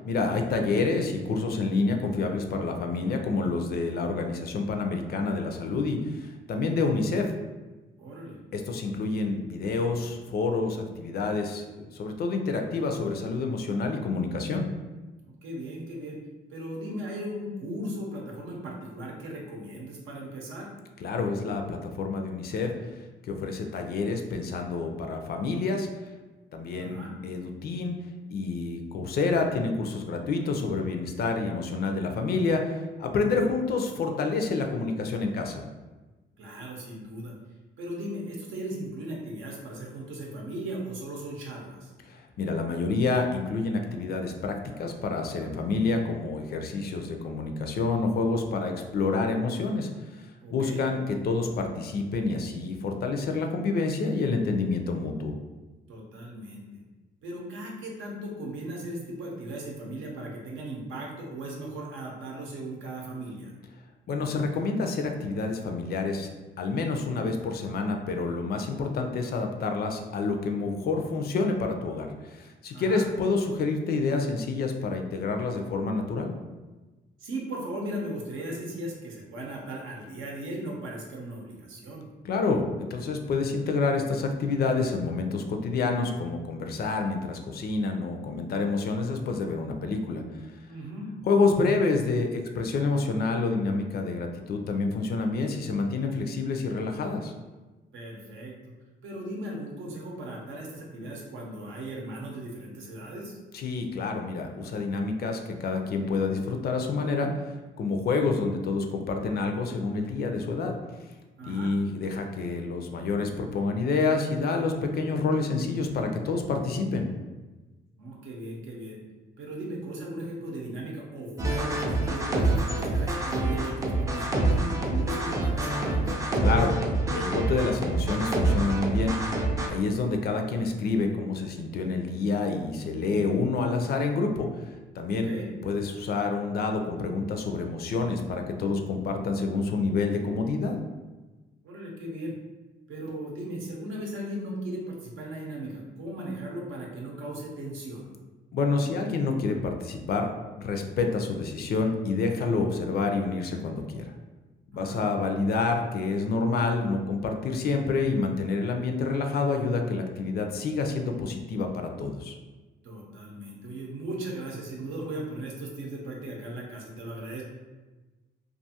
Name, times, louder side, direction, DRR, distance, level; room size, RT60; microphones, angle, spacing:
voice 1, 0.0-7.4 8.5-14.7 21.0-22.9 23.3-25.9 26.5-28.1 28.3-35.6 42.1-50.2 50.5-55.3 64.1-66.3 66.6-76.4 82.2-90.2 91.3-97.3 103.5-107.3 107.8-110.8 111.4-117.1 126.4-126.7 127.1-129.1 129.6-134.7 134.9-135.3 135.6-140.8 148.5-150.3 150.6-154.1 154.7-162.4, left 4 dB, 50° left, 4 dB, 0.4 m, -28 dB
voice 2, 8.0-8.4 15.2-16.2 16.5-20.7 26.8-27.1 36.4-37.3 37.8-41.9 50.4-50.8 55.9-56.6 57.2-63.5 72.7-73.0 77.2-82.1 90.7-91.1 97.9-98.6 99.0-103.4 111.4-111.7 118.0-119.0 119.4-126.2 135.1-135.5 141.6-142.3 142.9-148.1 154.7-155.1 162.8-167.4, right 1 dB, 80° right, -1 dB, 0.7 m, -37 dB
sound 1, 121.4-129.7, right 2 dB, 15° right, 0.4 m, -26 dB
2.4 x 2.3 x 2.7 m, 1.2 s
cardioid pair, 90°, 20 cm